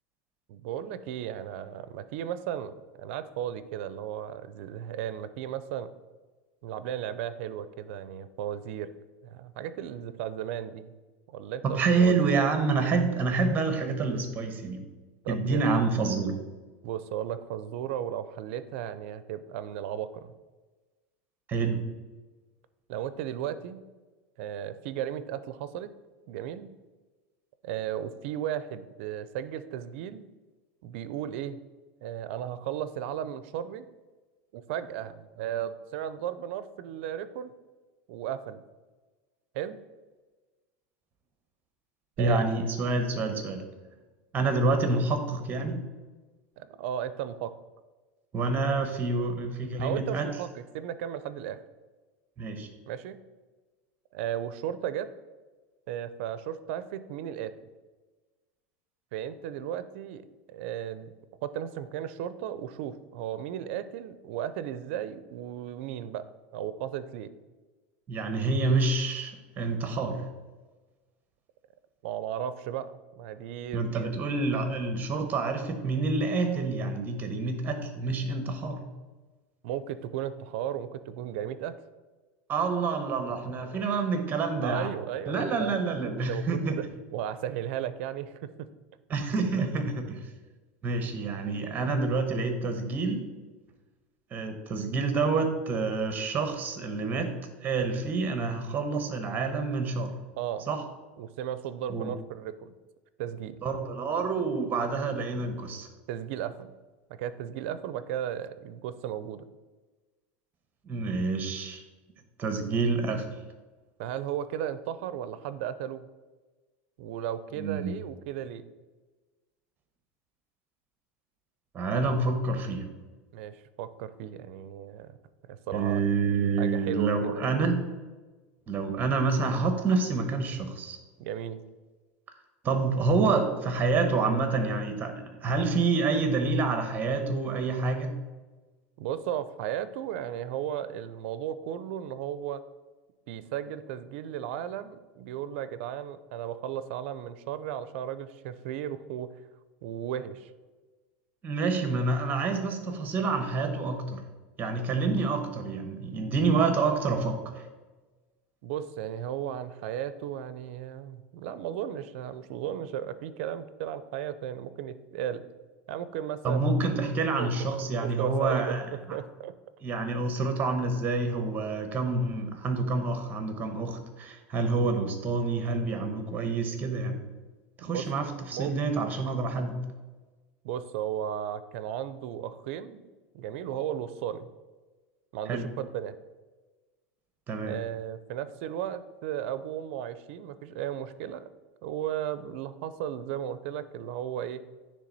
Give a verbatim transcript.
بقول لك ايه، انا ما تيجي مثلا، انا قاعد فاضي كده اللي هو زهقان. ما تيجي مثلا نلعب لنا لعبه حلوه كده، يعني فوازير، حاجات اللي بتاعت زمان دي، ولا انت طب مش حلو فاضي؟ يا عم، انا احب انا احب أوي الحاجات السبايسي دي. طب ادينا يا عم يلا. فزوره. بص اقول لك فزوره، ولو حليتها يعني هتبقى من العباقرة. حلو. لو انت دلوقتي آه، في جريمه قتل حصلت، جميل، آه، وفي واحد آه، سجل تسجيل بيقول ايه، آه، انا هخلص العالم من شري، وفجأة آه، سمع ضرب نار في الريكورد وقفل. حلو. اه. يعني سؤال سؤال سؤال انا دلوقتي المحقق يعني، آه، انت المحقق. وانا في في او جريمه انت مش قتل. محقق، سيبنا نكمل لحد الاخر. ماشي. ماشي. آه والشرطة جت، آه فالشرطة عرفت مين القاتل. فانت دلوقتي آه حط نفسك مكان الشرطة وشوف هو مين القاتل، وقتل ازاي، ومين بقى، او قتلت ليه. يعني هي مش انتحار؟ ما ما اعرفش بقى، ما دي ما انت دي بتقول الشرطه عرفت مين اللي قاتل، يعني دي جريمه قتل مش انتحار. ممكن تكون انتحار وممكن تكون جريمة قتل. الله الله الله، احنا فينا بقى من الكلام ده يا عم؟ ايوه ايوه، لا ما لا لا انت لا لا لا. انت المفروض وهسهلها لك يعني. ماشي، يعني انا دلوقتي لقيت تسجيل. التسجيل دوت آه، الشخص اللي مات قال فيه انا هخلص العالم من شر. اه. صح. وسمع صوت ضرب نار في الريكورد، في التسجيل. وضرب نار وبعدها لقينا الجثة. التسجيل قفل. بعد كده التسجيل قفل، وبعد كده الجثة موجودة. ماشي. التسجيل قفل. فهل هو كده انتحر ولا حد قتله؟ ولو كده ليه، مم. وكده ليه؟ تعالى نفكر فيها. ماشي، فكر فيه يعني. آه، الصراحة حاجة إيه حلوة لو كده يعني. انا لو انا مثلا هحط نفسي مكان الشخص. جميل. طب هو في حياته عامة يعني تع- هل في أي دليل على حياته أي حاجة؟ بص، هو في حياته يعني هو الموضوع كله ان هو بيسجل تسجيل للعالم، بيقول له يا جدعان انا بخلص العالم من شر علشان راجل شرير و- ووحش. ماشي، ما أنا أنا عايز بس تفاصيل عن حياته أكتر. يعني كلمني أكتر، يعني يديني وقت أكتر أفكر. بص يعني هو عن حياته يعني، لا ما اظنش مش اظنش هيبقى فيه كلام كتير عن حياته، يعني ممكن يتقال يعني ممكن طب مثلا ممكن تحكي لي عن أسرة الشخص، يعني أسرة هو سعيدة. يعني أسرته عاملة إزاي؟ هو كم عنده كم أخ، عنده كم أخت؟ هل هو الوسطاني؟ هل بيعاملوه كويس كده يعني؟ تخش بص معاه في التفاصيل ممكن. ديت علشان أقدر أحدد. بص هو كان عنده أخين، جميل، وهو الوصاني، ما عندوش حلو. اخوات بنات. تمام. آه في نفس الوقت آه، أبوه وأمه عايشين، مفيش أي مشكلة. واللي حصل زي ما قلت لك اللي هو إيه،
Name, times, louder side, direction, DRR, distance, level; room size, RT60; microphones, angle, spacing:
voice 1, 0.5-5.9 6.6-8.9 9.2-10.9 11.3-12.3 15.2-15.8 16.8-20.3 22.9-23.8 24.4-25.9 26.3-26.7 27.6-30.3 30.8-31.6 32.0-33.9 34.5-37.5 38.1-38.6 39.5-39.8 42.2-42.4 46.6-47.5 49.8-51.6 52.9-53.2 54.1-55.1 55.9-57.5 59.1-60.2 60.5-61.1 61.4-66.2 66.5-67.3 72.0-72.9 73.2-74.1 79.6-81.7 84.6-85.7 86.1-86.8 87.1-88.7 100.4-100.7 101.2-102.7 103.2-103.6 106.1-106.7 107.1-109.5 114.0-116.1 117.0-118.7 123.3-125.1 125.4-126.0 126.6-127.4 131.2-131.6 139.0-142.6 143.3-149.3 149.8-150.5 158.6-165.4 165.9-166.6 167.4-167.5 168.0-169.5 177.8-178.7 180.6-183.1 183.3-184.5 185.3-186.2 187.7-191.5 191.8-194.6, right 10 dB, 70° right, 14 dB, 0.5 m, -35 dB
voice 2, 11.6-14.8 15.3-16.4 21.5-21.8 42.2-43.6 44.3-45.8 48.3-50.3 52.4-52.7 68.1-70.2 73.7-78.8 82.5-84.9 85.3-86.8 89.1-90.2 90.8-93.2 94.3-97.3 97.6-100.1 100.7-100.8 101.9-102.1 103.6-105.9 110.9-111.8 112.4-113.3 117.6-117.9 121.7-122.9 125.7-127.9 128.7-131.0 132.6-138.2 151.4-154.2 154.6-157.6 166.4-168.8 169.8-177.2 177.8-179.8 185.5-185.6 187.5-187.7, right 3 dB, 25° right, 7 dB, 1.0 m, -28 dB
9.7 x 3.3 x 4.1 m, 1.3 s
supercardioid pair, 135°, 7 cm